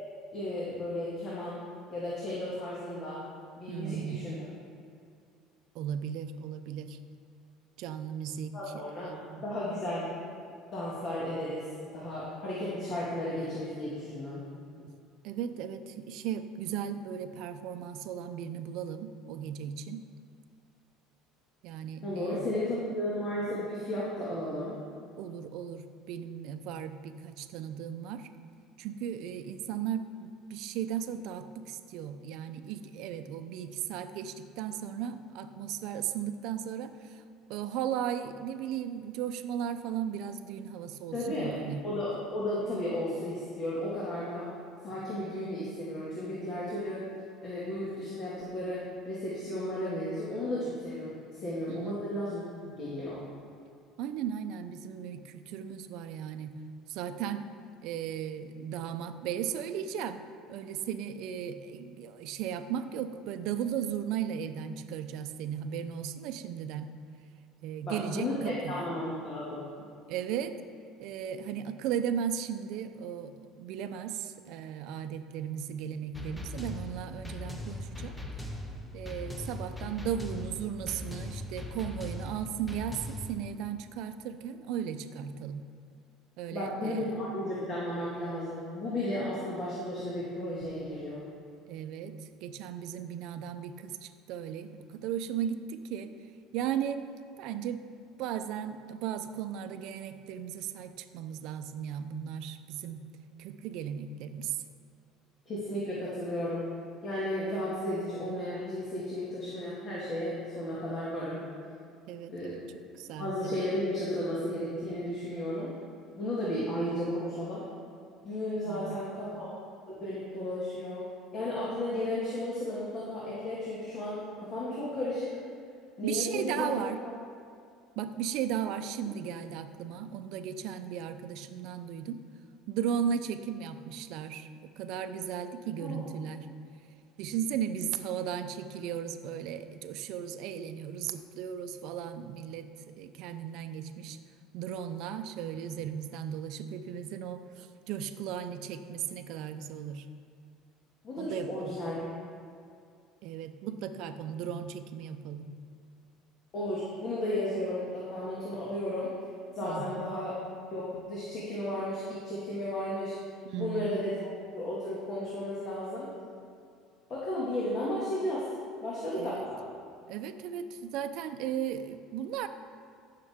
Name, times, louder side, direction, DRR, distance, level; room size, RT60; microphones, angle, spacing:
voice 1, 0.3-1.6 1.9-3.2 3.6-4.4 8.5-9.1 9.4-10.1 10.7-14.4 22.0-24.7 41.1-41.5 41.8-44.5 44.8-47.0 47.4-48.8 49.1-52.4 52.8-53.2 67.8-69.6 86.5-91.2 105.5-106.7 107.0-111.4 112.3-112.6 113.2-115.7 116.2-117.6 118.2-119.5 120.0-121.0 121.3-125.3 126.0-126.8 135.8-136.0 151.0-152.1 156.5-159.1 159.5-160.4 160.7-163.2 163.6-166.1 167.1-168.4 168.8-169.6, left 1 dB, 40° left, -7 dB, 2.1 m, -34 dB
voice 2, 3.7-4.3 5.7-7.0 7.8-8.5 9.0-9.4 14.8-14.9 15.2-20.0 21.6-22.5 25.2-28.3 28.8-37.2 37.5-41.8 51.7-51.9 54.0-56.5 56.9-57.5 57.8-60.2 60.5-66.9 67.6-68.8 70.1-70.6 71.0-78.2 78.4-78.6 78.9-85.7 86.4-87.1 91.7-96.1 96.5-97.1 97.4-97.9 98.2-103.0 103.4-104.6 112.1-112.6 112.9-113.5 118.6-119.0 126.0-127.0 128.0-132.2 132.7-134.5 134.8-136.5 137.2-142.7 143.0-144.2 144.5-150.1 151.2-151.7 153.2-155.5 159.6-160.2 163.4-164.0 169.2-169.4 170.1-172.5, right 9 dB, 70° right, 10 dB, 0.6 m, -36 dB
sound 1, 76.1-83.4, left 1 dB, 5° left, 0.8 m, -40 dB
15.5 x 6.6 x 3.6 m, 2.3 s
cardioid pair, 120°, 0 cm